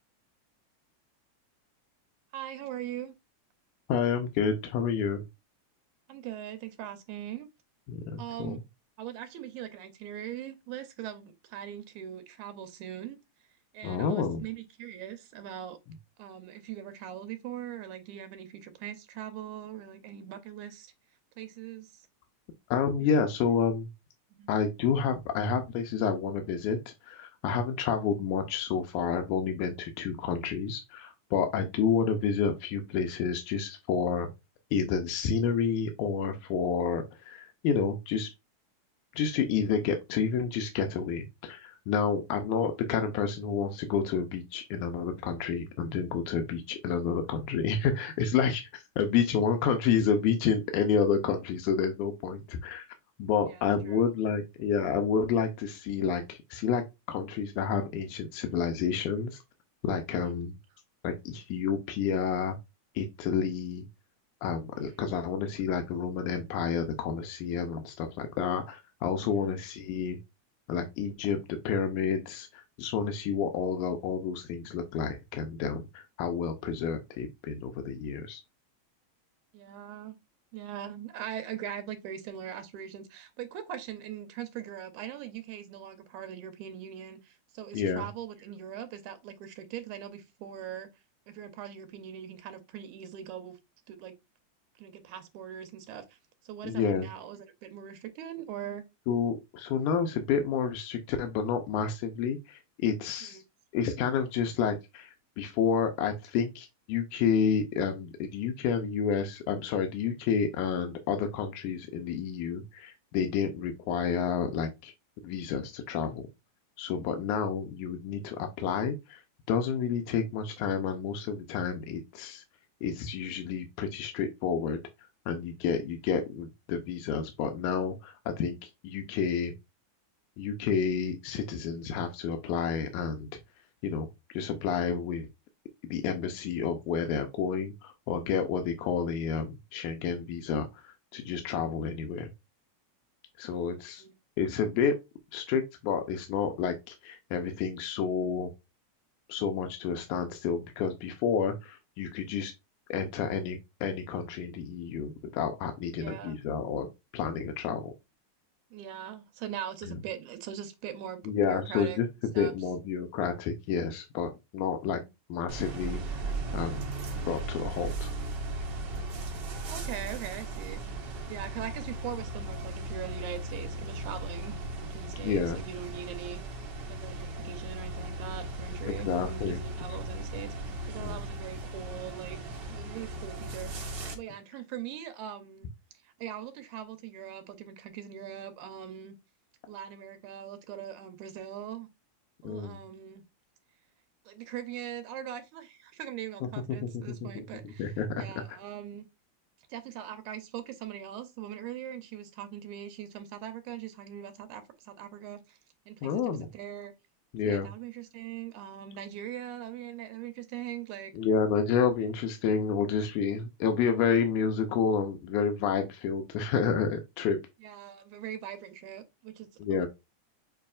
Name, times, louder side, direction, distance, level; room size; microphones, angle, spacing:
voice 1, 2.3-3.1 6.1-7.5 8.2-8.6 9.0-13.2 13.7-15.8 16.2-20.9 21.4-22.0 23.0-23.1 24.3-24.5 53.4-54.1 60.1-60.4 64.8-65.1 69.2-69.5 79.5-80.2 80.5-90.9 91.3-93.6 93.9-94.1 94.8-98.9 103.2-103.4 144.0-144.1 156.0-156.4 158.7-162.0 162.3-162.5 164.9-165.1 169.7-170.8 171.3-176.4 176.9-182.4 182.7-185.7 186.0-189.2 189.7-191.9 192.4-193.2 194.3-199.1 199.7-205.6 205.9-206.9 207.4-211.1 217.6-219.9, right 10 dB, 80° right, 2.2 m, -41 dB
voice 2, 3.9-5.2 7.9-8.6 13.8-14.4 22.7-23.9 24.5-34.3 34.7-38.3 39.1-52.9 53.2-56.8 57.1-59.4 59.8-60.5 61.0-62.6 63.0-63.9 64.4-70.2 70.7-78.4 87.7-88.0 96.6-97.1 99.1-103.4 103.7-114.9 115.2-116.3 116.8-119.2 119.5-122.4 122.8-124.8 125.3-129.5 130.4-133.3 133.8-134.1 134.3-135.3 135.8-142.3 143.4-144.0 144.4-144.9 145.3-148.5 149.3-152.5 152.9-156.9 157.1-157.9 159.9-160.0 161.3-162.1 162.4-165.0 165.3-166.2 166.5-166.9 167.3-168.1 175.2-175.6 178.9-179.6 181.0-181.2 192.4-192.8 196.4-197.4 197.8-198.2 206.0-206.5 207.3-207.7 211.1-217.4 219.6-219.9, left 6 dB, 90° left, 2.1 m, -30 dB
sound 1, 165.5-184.2, right 2 dB, 65° right, 1.1 m, -37 dB
6.8 x 3.1 x 2.4 m
omnidirectional pair, 3.5 m